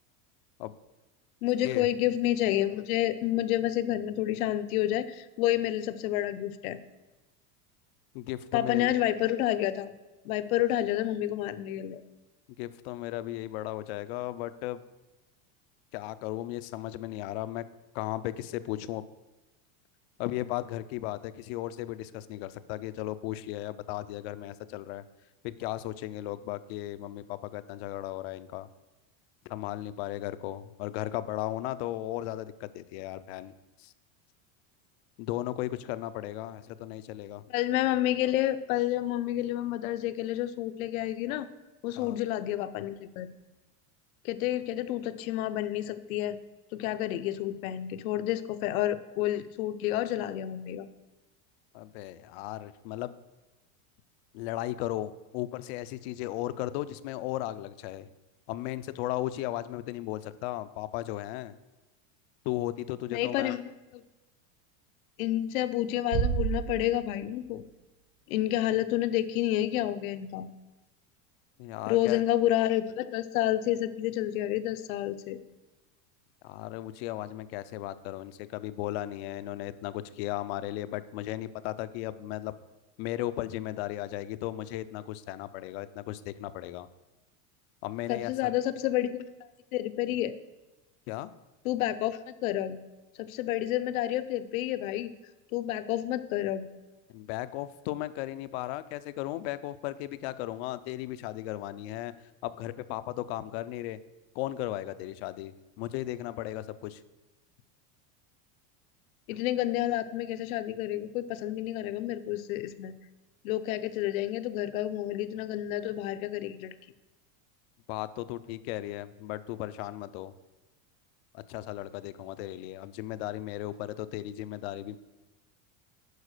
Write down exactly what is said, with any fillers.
अब मुझे ये कोई गिफ्ट नहीं चाहिए, मुझे मुझे बस ये घर में थोड़ी शांति हो जाए, वही मेरे सबसे बड़ा गिफ्ट है। गिफ्ट तो पापा ने मेरी आज वाइपर उठा लिया था, वाइपर उठा लिया था मम्मी को मारने के लिए। गिफ्ट तो मेरा भी यही बड़ा हो जाएगा, बट क्या करूँ मुझे समझ में नहीं आ रहा, मैं कहाँ पे किससे पूछूं अब। अब ये बात घर की बात है, किसी और से भी डिस्कस नहीं कर सकता कि चलो पूछ लिया या बता दिया घर में ऐसा चल रहा है। फिर क्या सोचेंगे लोग बाग कि मम्मी पापा का इतना झगड़ा हो रहा है इनका, संभाल नहीं पा रहे घर को। और घर का बड़ा होना तो और ज़्यादा दिक्कत देती है यार बहन। दोनों को ही कुछ करना पड़ेगा, ऐसे तो नहीं चलेगा। कल मैं मम्मी के लिए कल जब मम्मी के लिए मैं मदर्स डे के लिए जो सूट लेके आई थी ना, वो सूट हाँ। जला दिया पापा ने लेकर। कहते कहते तू तो अच्छी माँ बन नहीं सकती है, तो क्या करेगी सूट पहन के, छोड़ दे इसको। फिर और वो सूट लिया और जला दिया मम्मी का। अबे यार मतलब लड़ाई करो, ऊपर से ऐसी चीज़ें और कर दो जिसमें और आग लग जाए। अब मैं इनसे थोड़ा ऊंची आवाज़ में भी तो नहीं बोल सकता, पापा जो हैं। तू होती तो तुझे नहीं, तो पर मैं। इनसे अब ऊंची आवाज में बोलना पड़ेगा भाई उनको। इनकी हालत तूने देखी नहीं है, क्या हो गया इनका। यार रोज क्या। इनका बुरा हाल होता है, दस साल से ये सब चीजें चलती आ रही है, दस साल से। यार ऊंची आवाज़ में कैसे बात करूं इनसे, कभी बोला नहीं है इन्होंने इतना कुछ किया हमारे लिए, बट मुझे नहीं पता था कि अब मतलब मेरे ऊपर जिम्मेदारी आ जाएगी तो मुझे इतना कुछ सहना पड़ेगा, इतना कुछ देखना पड़ेगा। अब मैंने सबसे ऐसा। ज्यादा सबसे बड़ी जिम्मेदारी तेरे पर ही है। क्या। तू बैक ऑफ मत कर अब, सबसे बड़ी जिम्मेदारी अब तेरे पे ही है भाई। तू बैक ऑफ मत कर अब। बैक ऑफ तो मैं कर ही नहीं पा रहा, कैसे करूं बैक ऑफ करके भी क्या करूंगा, तेरी भी शादी करवानी है। अब घर पे पापा तो काम कर नहीं रहे, कौन करवाएगा तेरी शादी, मुझे ही देखना पड़ेगा सब कुछ। इतने गंदे हालात में कैसे शादी करेगा, कोई पसंद भी नहीं करेगा मेरे को इससे इसमें। लोग कह के चले जाएंगे, तो घर का माहौल ही इतना गंदा है, तो बाहर क्या करेगी लड़की। बात तो तू ठीक कह रही है, बट तू परेशान मत हो। अच्छा सा लड़का देखूंगा तेरे लिए, अब जिम्मेदारी मेरे ऊपर है तो तेरी जिम्मेदारी भी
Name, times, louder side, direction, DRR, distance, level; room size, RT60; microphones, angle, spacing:
voice 1, 1.4-6.8 8.5-9.9 10.2-12.0 37.5-41.5 41.8-43.3 44.2-46.4 46.7-50.9 63.1-63.6 65.2-67.6 68.3-70.5 71.9-75.4 88.1-89.3 89.7-90.3 91.6-92.8 93.2-95.1 95.5-96.7 109.3-112.9 113.4-116.7, left 13 dB, 75° left, 12 dB, 0.8 m, -29 dB
voice 2, 8.1-8.9 12.6-14.8 15.9-17.6 17.9-19.0 20.2-25.0 25.4-28.7 29.5-33.5 33.8-33.9 35.2-37.4 42.0-42.2 51.7-53.1 54.3-58.1 58.5-61.5 62.4-63.6 71.6-72.2 76.4-82.6 83.0-86.9 87.8-88.5 91.1-91.3 97.1-102.1 102.4-104.0 104.3-107.0 117.9-120.3 121.3-125.0, left 15 dB, 50° left, 14 dB, 0.5 m, -36 dB
Bass drum, 66.1-67.6, right 8 dB, 80° right, 2.2 m, -30 dB
11.0 x 4.8 x 6.6 m, 1.1 s
supercardioid pair, 170°, 42 cm